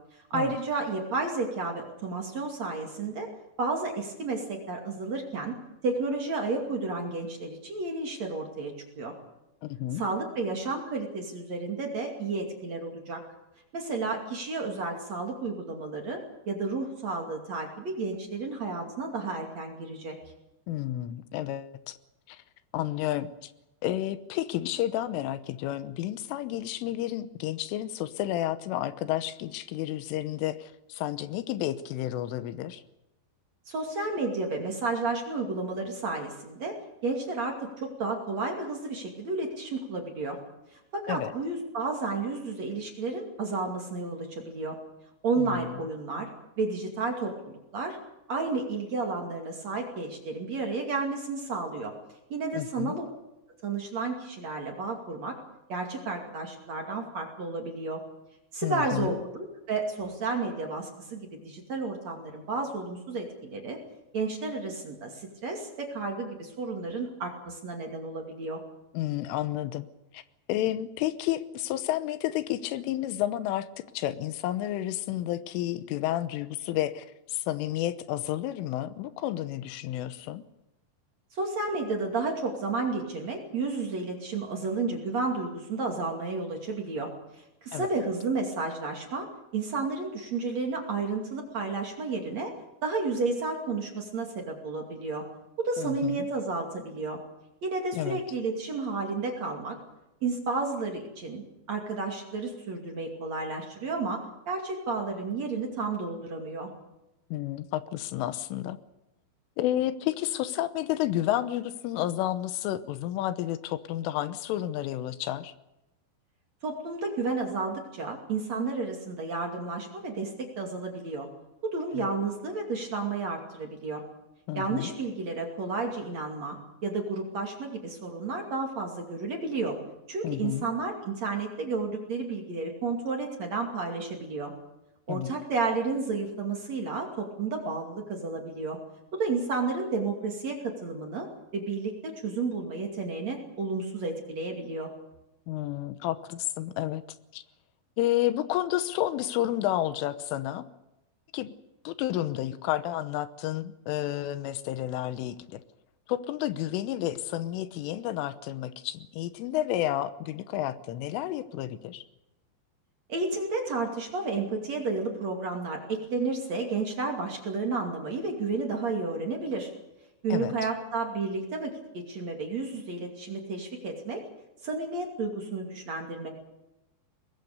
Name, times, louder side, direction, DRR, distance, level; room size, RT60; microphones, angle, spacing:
voice 1, 0.1-3.3 3.6-5.6 5.8-9.1 10.0-13.2 13.7-16.2 16.5-20.2 33.7-36.7 37.0-40.4 40.7-44.8 45.2-46.3 46.6-48.0 48.3-51.9 52.3-53.1 53.6-55.4 55.7-58.0 58.5-63.8 64.1-68.6 81.3-89.3 89.5-92.5 92.8-95.2 95.6-97.2 97.6-99.8 100.2-106.7 116.6-121.3 121.6-124.0 124.5-129.8 130.1-134.5 135.1-138.8 139.1-141.3 141.5-144.9 163.1-169.7 170.2-174.2 174.6-176.3, right 3 dB, 45° right, 2 dB, 3.0 m, -32 dB
voice 2, 9.6-10.0 20.7-22.0 22.3-22.4 22.7-23.5 23.8-32.8 41.1-41.3 45.4-45.8 52.5-53.0 58.6-59.2 68.9-69.9 70.1-70.2 70.5-73.7 73.9-80.4 87.7-87.9 95.8-96.3 97.9-98.2 107.3-108.8 109.6-115.5 121.9-122.1 124.5-124.9 130.2-130.7 135.1-135.3 145.5-147.0 147.3-147.4 148.0-150.7 151.3-151.5 151.9-155.6 156.1-162.0 170.3-170.5, left 13 dB, 85° left, 13 dB, 3.5 m, -31 dB
23.0 x 20.5 x 6.8 m, 0.96 s
omnidirectional pair, 5.6 m